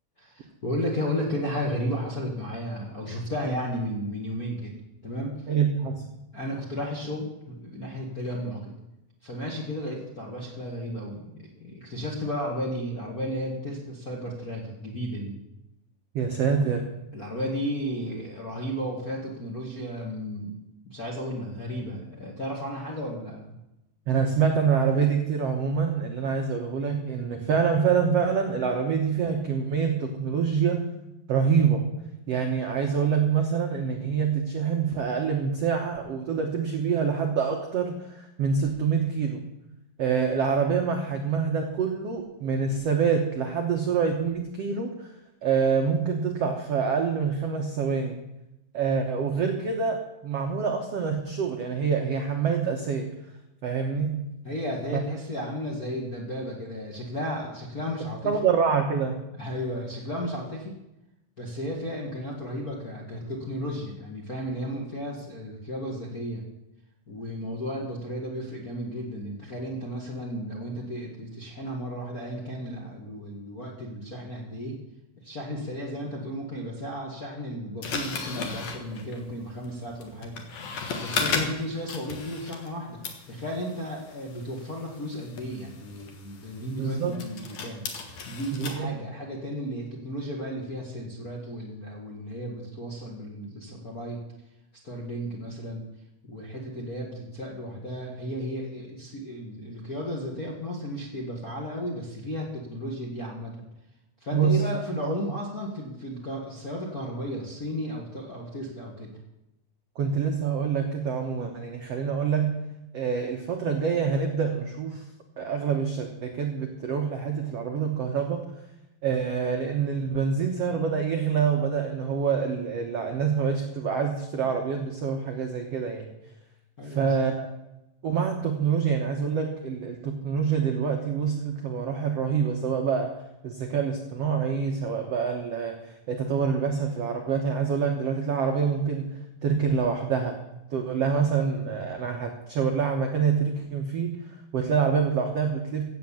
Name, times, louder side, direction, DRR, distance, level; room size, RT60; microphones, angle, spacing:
voice 1, 0.2-5.5 6.3-8.8 9.2-15.4 16.3-16.6 17.1-20.6 20.8-23.5 54.4-58.4 59.4-60.8 61.4-66.4 67.1-74.8 75.2-80.4 81.0-94.2 94.8-95.8 96.2-103.7 104.2-109.1 126.8-127.3, equal, 35° left, -2 dB, 1.4 m, -34 dB
voice 2, 5.5-6.1 16.1-16.8 24.1-30.9 31.3-31.9 32.3-39.4 40.0-45.1 45.4-48.2 48.7-53.1 53.6-54.2 58.2-59.2 86.8-87.2 88.5-88.9 104.3-104.6 105.0-105.2 109.9-112.6 112.9-115.0 115.4-118.4 119.0-126.1 126.8-127.5 128.0-140.4 140.7-144.2 144.5-145.8, right 6 dB, 70° right, 3 dB, 1.5 m, -26 dB
sound 1, 77.8-82.8 83.0-88.8, left 5 dB, 55° left, 2.4 m, -35 dB
16.0 x 7.8 x 7.3 m, 0.90 s
omnidirectional pair, 4.5 m